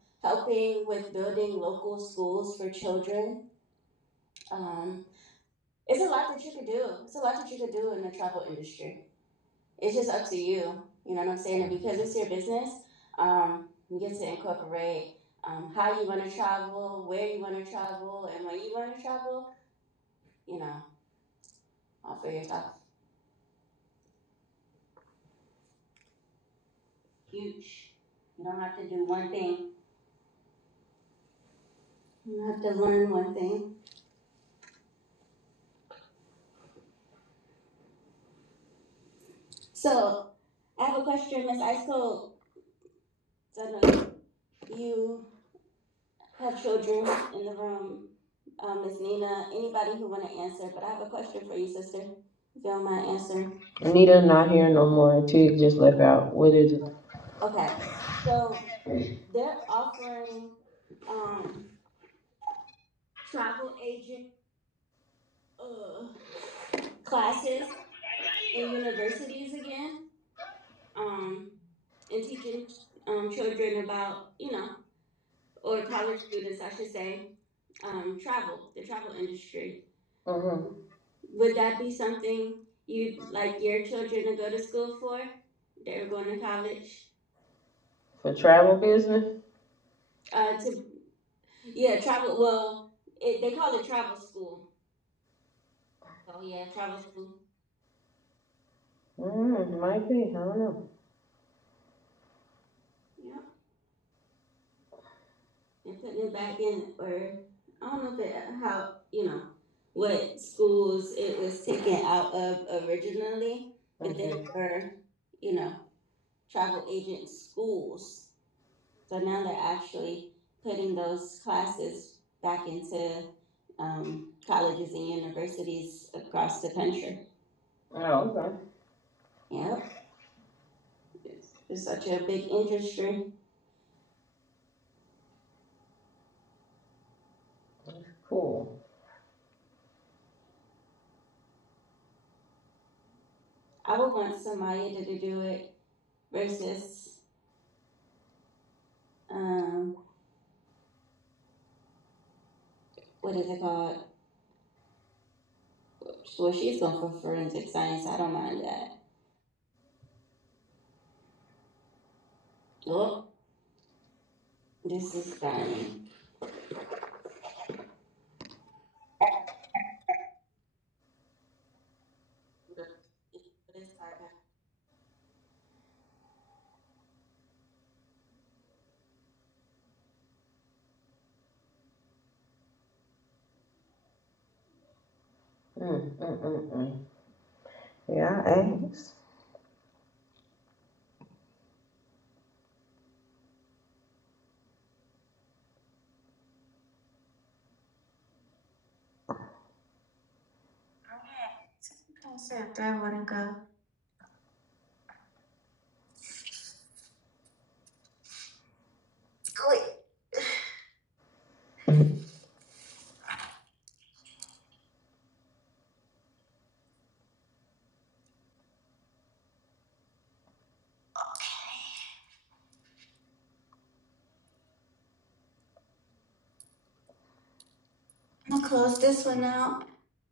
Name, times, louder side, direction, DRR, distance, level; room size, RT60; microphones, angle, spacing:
voice 1, 0.2-3.4 4.5-5.2 5.9-8.9 9.8-10.8 11.0-13.6 13.9-15.0 15.4-19.4 20.5-20.8 22.0-22.6 27.3-27.8 28.4-29.6 32.2-33.6 36.6-36.7 39.7-40.1 40.8-42.2 43.5-43.9 44.7-45.2 46.3-48.0 48.6-52.1 52.6-53.5 57.4-57.8 58.3-58.7 59.3-60.5 61.0-61.6 63.2-64.2 65.6-67.7 68.5-69.9 70.9-71.4 72.1-72.6 73.1-74.7 75.6-77.2 77.8-79.7 80.6-80.7 81.3-82.5 82.9-85.3 85.9-87.0 90.3-90.8 91.5-92.7 93.2-94.6 96.3-97.3 103.2-103.4 105.8-107.4 107.8-109.4 109.9-113.6 114.0-114.9 115.4-115.7 116.5-118.2 119.1-120.2 120.6-122.1 122.4-123.2 123.8-126.0 126.3-127.2 129.5-129.8 131.2-131.3 131.7-133.2 143.8-145.6 146.3-147.1 149.3-149.9 153.2-154.0 156.1-158.8 162.8-163.1 164.8-167.8 169.2-169.4 173.7-174.3, right 1 dB, 30° right, 1 dB, 3.8 m, -31 dB
voice 2, 53.8-56.8 57.1-57.4 58.0-58.3 58.9-59.1 63.2-63.3 68.0-69.2 70.4-70.5 80.3-80.6 88.2-89.2 99.2-100.7 114.0-114.4 127.9-128.5 137.9-138.0 138.3-138.7 185.8-186.9 188.1-188.9 199.3-199.4 211.9-212.1, equal, 15° left, 4 dB, 3.3 m, -23 dB
voice 3, 201.1-201.5 202.2-203.5 206.2-206.7 208.3-208.5 209.6-209.8 210.3-210.8 213.2-213.5 221.1-222.1 228.5-229.7, right 2 dB, 50° right, 5 dB, 5.6 m, -30 dB
22.0 x 21.5 x 2.5 m, 0.39 s
head